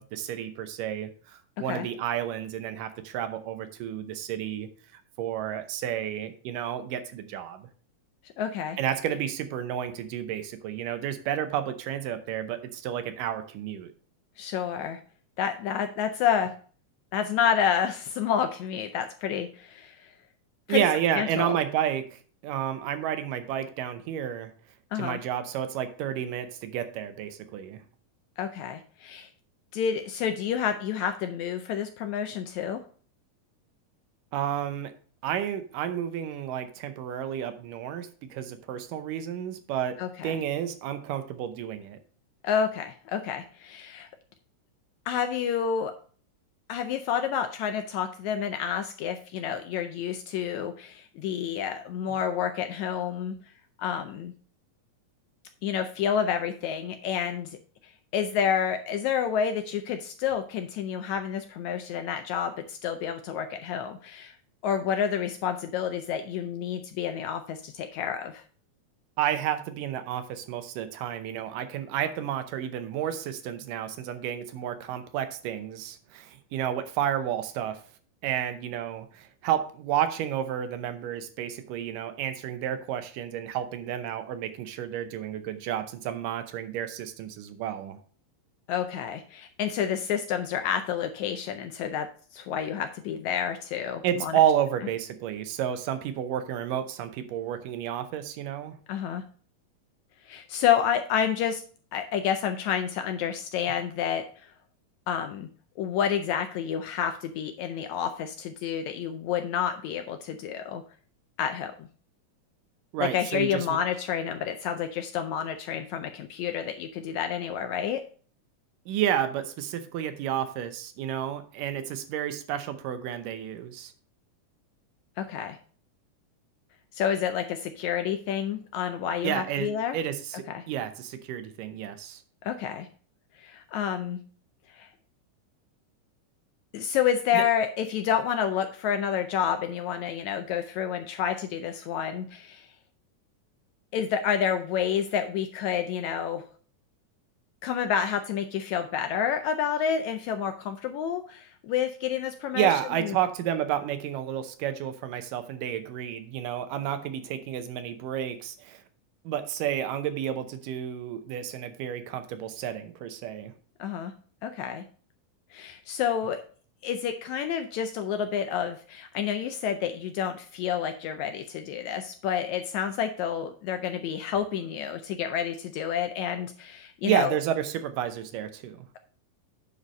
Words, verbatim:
the city per se, one of Okay. the islands, and then have to travel over to the city for, say, you know, get to the job. And Okay. that's gonna be super annoying to do basically, you know, there's better public transit up there, but it's still like an hour commute. Sure. That that that's a that's not a small commute. That's pretty pretty Yeah, yeah, and on my substantial. bike, um, I'm riding my bike down here to my Uh-huh. job, so it's like thirty minutes to get there basically. Okay. Did so do you have you have to move for this promotion too? Um, I I'm moving like temporarily up north because of personal reasons, but thing Okay. is, I'm comfortable doing it. Okay. Okay. Have you have you thought about trying to talk to them and ask if, you know, you're used to the uh, more work at home, um, you know, feel of everything, and is there is there a way that you could still continue having this promotion and that job but still be able to work at home? Or what are the responsibilities that you need to be in the office to take care of? I have to be in the office most of the time, you know, I can I have to monitor even more systems now since I'm getting into more complex things, you know, with firewall stuff and, you know, help watching over the members basically, you know, answering their questions and helping them out or making sure they're doing a good job since I'm monitoring their systems as well. Okay. And so the systems are at the location, and so that's why you have to be there to It's all monitor over them? basically. So some people working remote, some people working in the office, you know? Uh-huh. So I I'm just I I guess I'm trying to understand that, um, what exactly you have to be in the office to do that you would not be able to do at home. Like, Right. I So hear you you just monitoring them, but it sounds like you're still monitoring from a computer that you could do that anywhere, right? Yeah, but specifically at the office, you know, and it's this very special program they use. Okay. So is it like a security thing on why you Yeah, have to be it there? it is se Okay. yeah, it's a security thing, yes. Okay. Um, so is The there if you don't wanna look for another job and you wanna, you know, go through and try to do this one, is there are there ways that we could, you know, come about how to make you feel better about it and feel more comfortable with getting this Yeah, promotion I and talked to them about making a little schedule for myself and they agreed, you know, I'm not gonna be taking as many breaks, but say I'm gonna be able to do this in a very comfortable setting per se. Uh-huh. Okay. So is it kind of just a little bit of I know you said that you don't feel like you're ready to do this, but it sounds like they'll they're gonna be helping you to get ready to do it and, you Yeah, know there's other supervisors there too.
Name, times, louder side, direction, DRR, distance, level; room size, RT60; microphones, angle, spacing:
voice 1, 0.0-7.6 8.8-13.9 20.7-24.5 25.0-27.8 34.3-34.9 35.2-42.0 69.2-77.8 78.2-88.0 94.0-98.8 112.9-113.8 118.9-123.9 129.2-132.2 137.3-137.4 152.5-158.8 159.2-163.5 177.0-178.9, right 10 dB, 85° right, 9 dB, 2.4 m, -31 dB
voice 2, 8.4-8.8 14.4-15.0 15.4-16.5 17.1-20.1 20.7-20.9 21.2-21.6 24.9-25.2 28.4-29.3 29.7-32.8 40.0-40.4 42.4-44.1 45.1-45.9 46.7-53.4 53.8-54.3 55.6-57.6 57.8-64.4 64.6-68.4 88.7-92.1 92.3-94.4 98.9-99.2 100.3-101.6 101.9-104.5 105.1-105.5 105.8-110.8 111.4-111.9 113.0-118.0 125.2-125.6 126.9-130.0 130.5-130.6 132.4-132.9 133.4-134.2 134.7-134.9 136.7-142.7 143.9-146.4 147.6-152.7 153.0-153.2 163.8-164.1 164.4-164.8 165.5-166.4 166.8-177.4, left 8 dB, 80° left, 8 dB, 1.7 m, -29 dB
9.5 x 4.1 x 5.2 m, 0.43 s
omnidirectional pair, 3.7 m